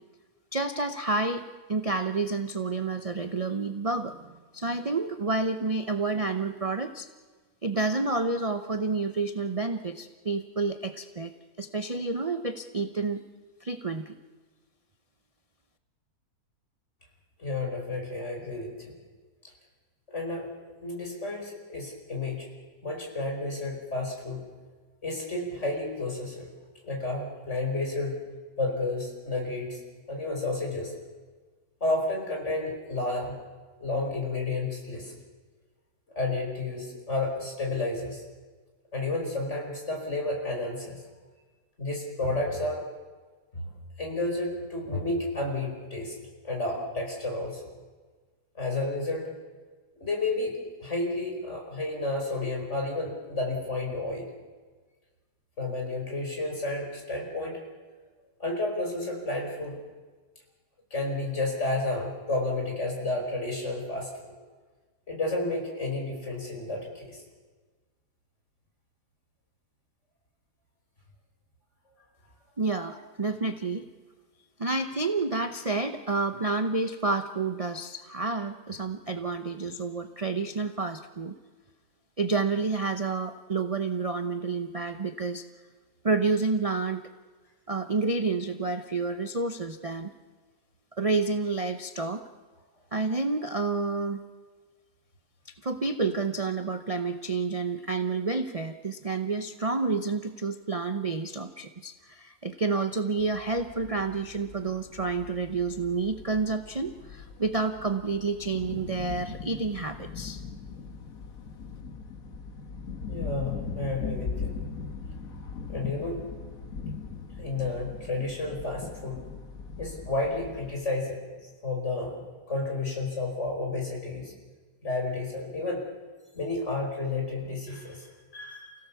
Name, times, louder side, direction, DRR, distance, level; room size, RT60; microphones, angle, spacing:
voice 1, 0.5-1.4 1.7-7.1 7.6-11.3 11.6-13.2 13.6-14.1 72.6-73.8 74.6-81.4 82.2-85.5 86.0-87.0 87.7-90.1 91.0-92.2 92.9-94.2 95.6-110.4, right 3 dB, 30° right, 7 dB, 0.7 m, -29 dB
voice 2, 17.4-18.9 20.1-20.5 20.8-22.5 22.8-24.5 25.0-26.5 26.8-28.2 28.6-29.8 30.1-30.9 31.8-33.4 33.8-35.1 36.1-38.2 38.9-41.0 41.8-42.8 43.5-43.7 44.0-46.2 46.4-47.6 48.5-49.3 50.0-54.3 55.6-57.6 58.4-59.8 60.9-64.3 65.1-67.2 113.1-114.5 115.7-116.2 117.4-119.3 119.8-121.2 121.6-122.2 122.5-124.3 124.8-125.8 126.3-128.1 128.3-128.7, left 2 dB, 50° left, 0 dB, 5.1 m, -31 dB
sound 1, 103.2-120.7, left 5 dB, 65° left, 1.8 m, -40 dB
29.5 x 16.5 x 7.1 m, 1.4 s
omnidirectional pair, 1.6 m